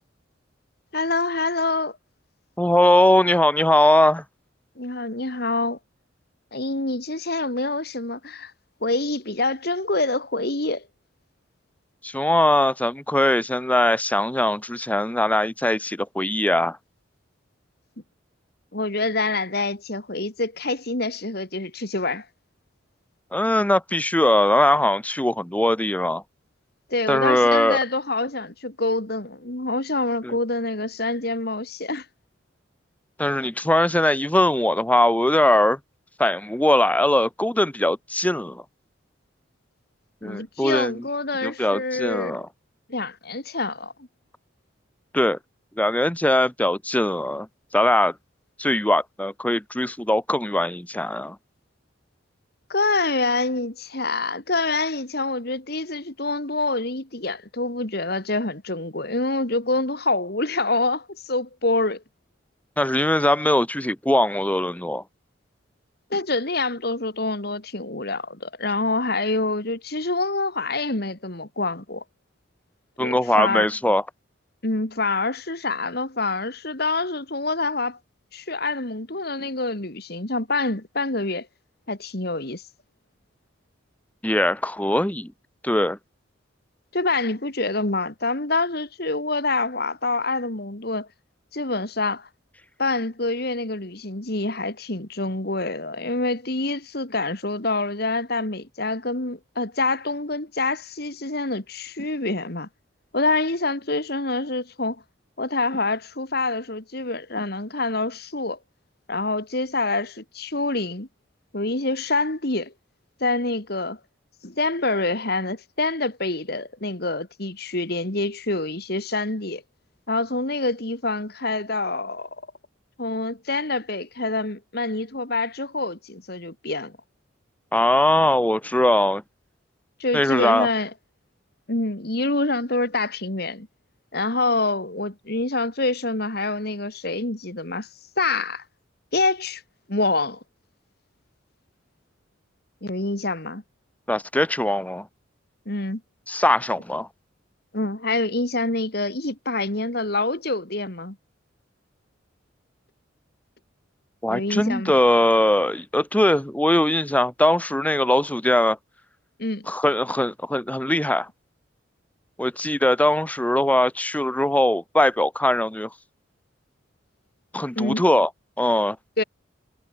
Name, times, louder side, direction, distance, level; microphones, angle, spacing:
voice 1, 0.9-2.0 4.8-5.8 6.5-8.5 8.8-10.9 18.7-22.3 26.9-32.1 40.2-42.4 42.9-43.9 52.7-62.0 66.1-72.0 73.0-73.7 74.6-78.0 78.3-81.5 81.9-82.6 86.9-91.1 91.5-92.3 92.8-102.7 103.1-105.0 105.4-108.6 109.1-111.1 111.5-112.7 113.2-114.0 114.4-119.6 120.1-122.3 123.0-126.9 130.0-130.9 131.7-133.7 134.1-137.9 138.2-138.6 139.1-139.6 139.9-140.4 142.8-143.6 145.7-146.0 147.7-151.2 154.3-154.9 159.4-159.7 167.7-168.0 169.2-169.3, left 2 dB, 50° left, 2.5 m, -26 dB
voice 2, 2.6-4.2 12.0-16.8 23.3-26.2 27.1-27.8 30.2-30.4 33.2-35.8 36.2-38.6 40.2-41.0 41.4-42.5 45.1-45.4 45.8-47.5 47.7-48.1 48.6-51.4 62.8-65.0 73.0-74.0 84.2-85.3 85.6-86.0 127.7-129.2 130.1-130.7 144.1-145.1 146.3-147.1 154.2-158.8 159.7-161.3 162.4-165.9 167.5-168.3 168.6-169.0, left 1 dB, 10° left, 1.3 m, -21 dB
head